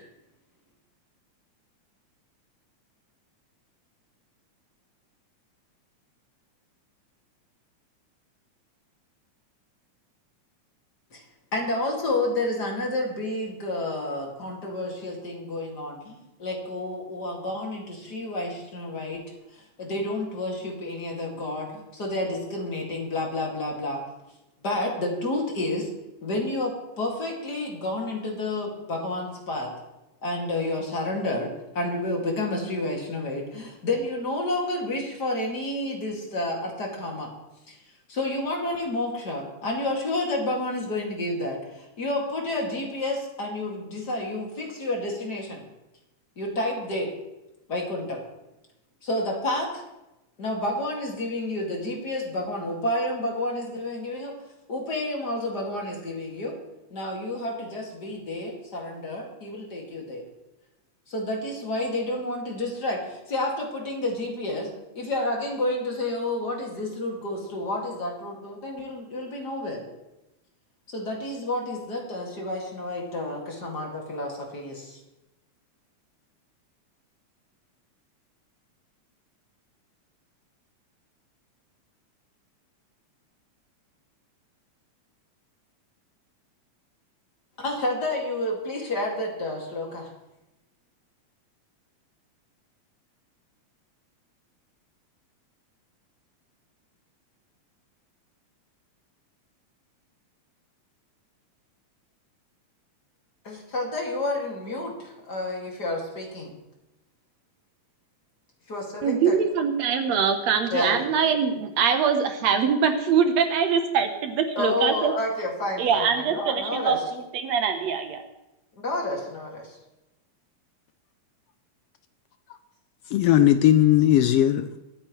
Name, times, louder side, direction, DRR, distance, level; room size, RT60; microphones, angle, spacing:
voice 1, 11.5-19.2 19.5-24.0 24.6-25.9 26.2-29.7 30.2-31.5 31.7-37.3 37.7-37.8 38.1-45.6 46.4-47.1 47.7-48.2 49.0-49.8 50.4-54.4 54.7-56.5 56.9-60.2 61.1-69.8 70.9-75.0 87.6-90.1 103.4-106.5 108.7-109.4 110.7-111.0 114.6-117.0 118.7-119.8, left 1 dB, 35° left, -1 dB, 2.7 m, -30 dB
voice 2, 109.0-115.1 115.8-117.0 117.3-118.2, right 6 dB, 70° right, 7 dB, 2.1 m, -23 dB
voice 3, 123.1-124.8, left 12 dB, 85° left, 10 dB, 1.4 m, -18 dB
23.0 x 9.4 x 3.2 m, 0.96 s
omnidirectional pair, 3.3 m